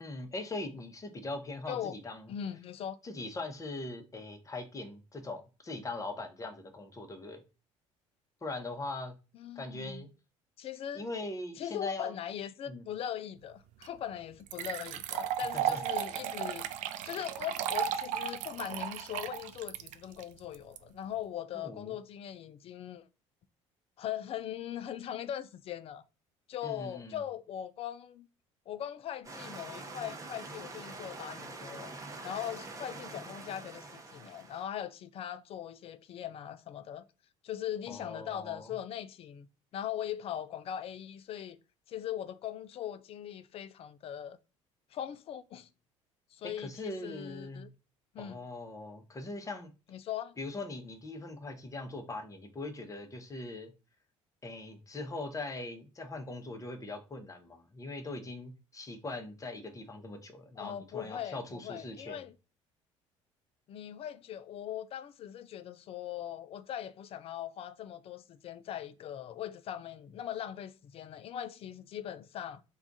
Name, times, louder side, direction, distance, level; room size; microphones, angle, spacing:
voice 1, 0.0-2.3 3.0-7.4 8.4-9.2 9.6-10.1 10.9-12.1 12.7-12.8 15.5-15.8 21.5-22.0 26.6-27.2 37.9-38.8 46.4-47.7 48.2-49.7 50.4-53.7 54.4-62.2, left 2 dB, 20° left, 0.8 m, -41 dB
voice 2, 2.3-3.0 9.3-10.1 10.6-11.1 11.6-16.7 17.0-23.1 24.0-26.0 26.5-28.3 28.7-31.9 32.2-37.0 37.4-39.5 39.7-41.6 41.9-44.4 44.9-45.7 46.3-47.7 48.1-48.4 49.9-50.3 60.6-62.3 63.7-72.6, left 10 dB, 35° left, 0.4 m, -40 dB
sound 1, 13.8-13.9 14.5-20.8, right 10 dB, 50° right, 0.4 m, -35 dB
sound 2, 29.2-34.7, right 3 dB, 20° right, 0.8 m, -45 dB
3.4 x 2.3 x 3.8 m
figure-of-eight pair, 60°, 16 cm